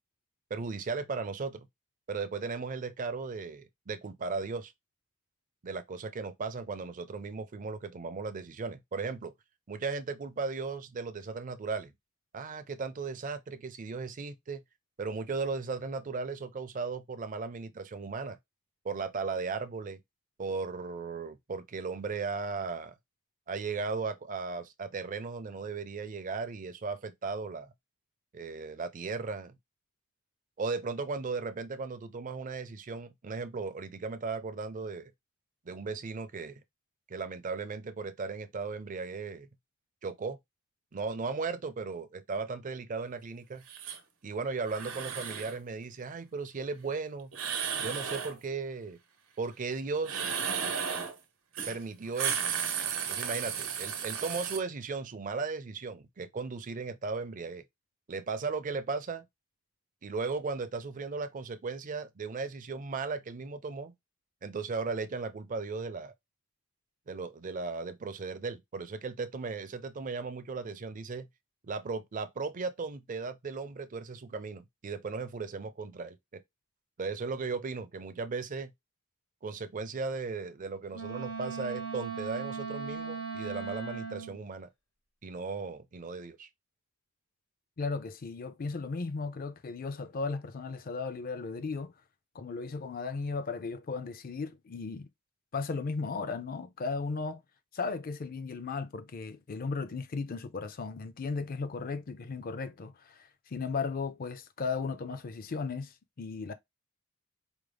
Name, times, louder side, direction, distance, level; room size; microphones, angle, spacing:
voice 1, 0.5-1.7 2.1-4.7 5.6-9.3 9.7-11.9 12.3-14.6 15.0-18.4 18.8-20.0 20.4-23.0 23.5-27.7 28.3-29.6 30.6-35.1 35.7-36.6 37.1-39.5 40.0-40.4 40.9-43.6 44.2-47.3 47.8-49.0 49.4-50.3 51.7-52.5 53.1-57.6 58.1-59.3 60.0-63.9 64.4-66.1 67.1-71.3 71.6-76.4 77.0-78.7 79.4-84.7 85.2-86.5, right 4 dB, 35° right, 0.4 m, -36 dB
sound 1, 43.7-44.0 44.6-45.6 47.3-48.4 50.0-51.2 51.6-51.8 52.1-54.6, right 7 dB, 70° right, 0.9 m, -34 dB
Wind instrument woodwind instrument, 80.9-84.4, right 4 dB, 80° left, 3.0 m, -38 dB
voice 2, 87.8-91.9 92.3-95.1 95.5-97.4 97.7-106.5, left 4 dB, 40° left, 0.4 m, -36 dB
4.9 x 2.0 x 3.3 m
head